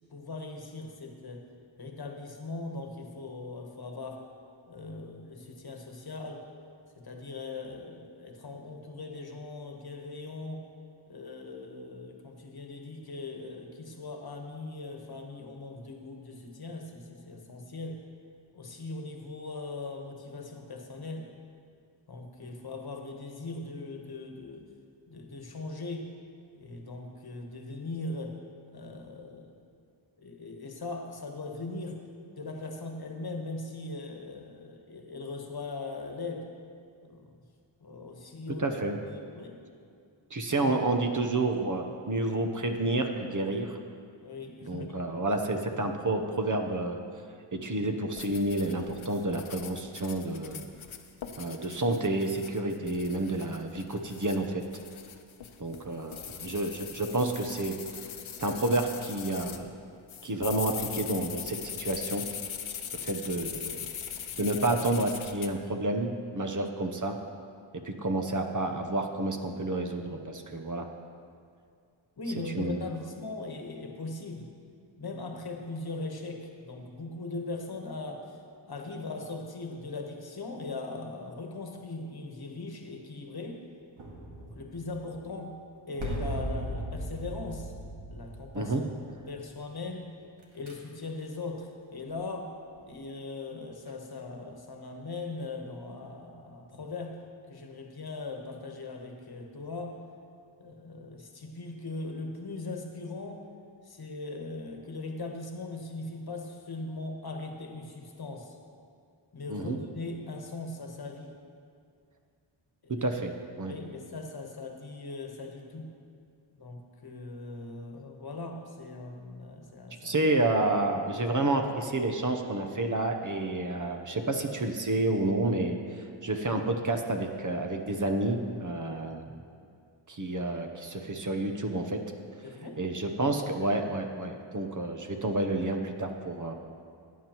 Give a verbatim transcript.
Pour pouvoir réussir cet rétablissement, donc il faut, il faut avoir euh, le soutien social, c'est-à-dire euh, être entouré des gens bienveillants, euh, comme tu viens de dire, que, qu'ils soient amis, famille, ou membres de groupe de soutien, c'est, c'est, c'est essentiel. Aussi au niveau euh, motivation personnelle, donc il faut avoir le désir de, de, de, de changer et donc euh, devenir, euh, et, et ça, ça doit venir de la personne elle-même, même si euh, elle reçoit l'aide. Aussi, Tout à fait. Euh, oui, Tu sais, on, on dit toujours euh, mieux vaut prévenir que guérir. oui, Donc euh, voilà, c'est c'est un pro- proverbe euh, utilisé pour souligner l'importance de la prévention de, euh, de santé, sécurité, même de la vie quotidienne en fait. Donc euh, je, je- je pense que c'est c'est un proverbe qui, euh, qui est vraiment appliqué dans cette situation. Le fait de, de ne pas attendre à ce qu'il y ait un problème majeur comme ça et puis commencer à, pas- à voir comment est-ce qu'on peut le résoudre parce que voilà, Oui, le, c'est le une... rétablissement est, est possible, même après plusieurs échecs. Donc, beaucoup de personnes a- arrivent à sortir de l'addiction et à reconstruire une vie riche et équilibrée. Le plus important est la, la persévérance, la compassion Mhm. envers soi-même et le soutien des autres. Et là, et, euh, ça, ça, ça m'amène dans un, un proverbe que j'aimerais bien partager avec euh, toi, euh, stipule que le plus inspirant, c'est euh, que le rétablissement ne signifie pas seulement arrêter une substance, mais Mhm. redonner un sens à sa vie. Tout à Et, fait, oui. oui, et ça, ça, ça dit, euh, ça dit tout. Donc euh, voilà, c'est un, c'est un- Tu c'est un- sais, euh, j'ai vraiment apprécié l'échange qu'on a fait là et euh, je sais pas si tu le sais ou non, mais je fais un podcast avec, euh, avec des amis euh, qui, euh, qui se fait sur YouTube en fait. C'est vrai? Et je pense que, ouais, ouais, ouais. Donc, euh, je vais t'envoyer le lien plus tard pour, euh,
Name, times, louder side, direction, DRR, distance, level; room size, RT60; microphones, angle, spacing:
voice 1, 0.1-1.5 1.8-4.3 4.7-6.4 7.0-10.6 11.1-18.0 18.5-21.3 22.1-24.7 25.1-26.1 26.5-28.4 28.7-29.6 30.2-32.0 32.4-36.5 37.0-37.4 37.8-38.7 39.0-39.6 40.5-40.7 44.2-44.9 72.2-74.5 75.0-78.4 78.6-83.6 84.4-85.6 85.9-87.7 88.1-88.7 89.3-90.1 90.5-92.5 92.9-97.2 97.5-100.0 100.6-103.4 103.8-108.6 109.3-111.3 112.8-113.1 113.7-115.9 116.5-120.2 132.4-132.8, left 3 dB, 50° left, 3 dB, 1.2 m, -40 dB
voice 2, 38.6-39.0 40.3-43.8 44.7-47.0 47.5-50.6 51.4-54.6 55.6-57.8 58.4-59.7 60.2-62.3 62.9-63.8 64.4-67.2 67.8-70.9 72.5-72.8 88.5-88.8 109.5-109.8 112.9-113.3 113.6-113.7 120.0-129.3 130.1-132.0 132.8-136.5, right 2 dB, 40° right, 4 dB, 0.8 m, -30 dB
sound 1, 48.2-59.6 60.1-65.5, left 8 dB, 90° left, 0.8 m, -41 dB
echo bangs, 84.0-85.3 86.0-89.3 90.4-90.7, right 1 dB, 80° right, 1.9 m, -37 dB
17.0 x 9.4 x 3.0 m, 2.3 s
wide cardioid pair, 95°, 47 cm